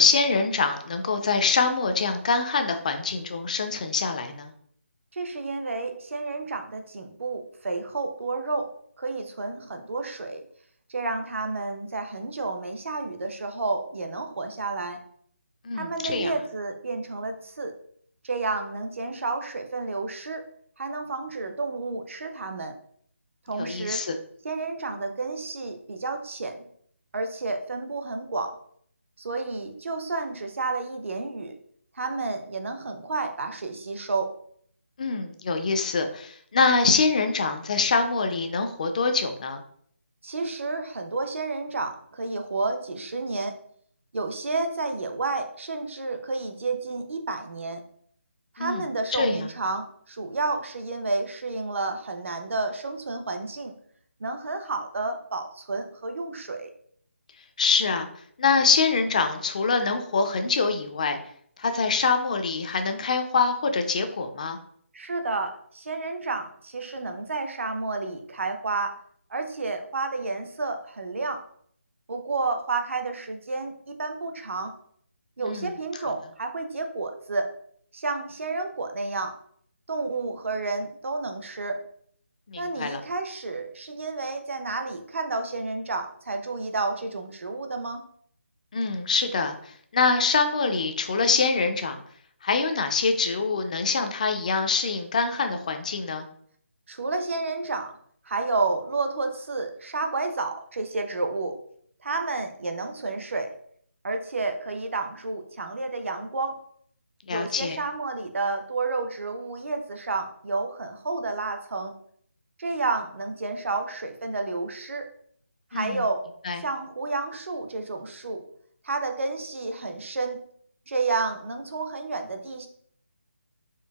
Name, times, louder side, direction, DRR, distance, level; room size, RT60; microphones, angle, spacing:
voice 1, 0.0-4.5 15.6-16.3 23.5-24.2 35.0-39.6 48.6-48.8 49.1-49.5 57.6-58.1 58.4-61.2 61.6-64.6 75.4-75.7 76.0-76.1 82.5-83.0 88.7-92.0 92.4-96.3 107.3-107.8 115.7-116.0 116.4-116.6, left 4 dB, 30° left, 6 dB, 0.4 m, -24 dB
voice 2, 5.1-8.7 9.0-10.4 10.9-15.0 15.7-17.7 18.2-20.5 20.8-22.7 23.5-24.0 24.4-26.6 27.1-28.6 29.2-31.6 31.9-34.3 40.2-43.6 44.1-47.8 48.5-53.7 54.2-56.7 64.9-69.0 69.3-71.4 72.1-74.7 75.4-77.5 77.9-79.4 79.9-81.8 82.6-88.0 96.9-97.9 98.2-101.6 102.0-103.5 104.0-106.6 107.3-111.9 112.6-115.1 115.7-116.2 116.6-118.4 118.8-120.4 120.9-122.7, right 3 dB, 65° right, 5 dB, 0.6 m, -30 dB
4.4 x 2.5 x 2.3 m, 0.63 s
figure-of-eight pair, 165°, 7 cm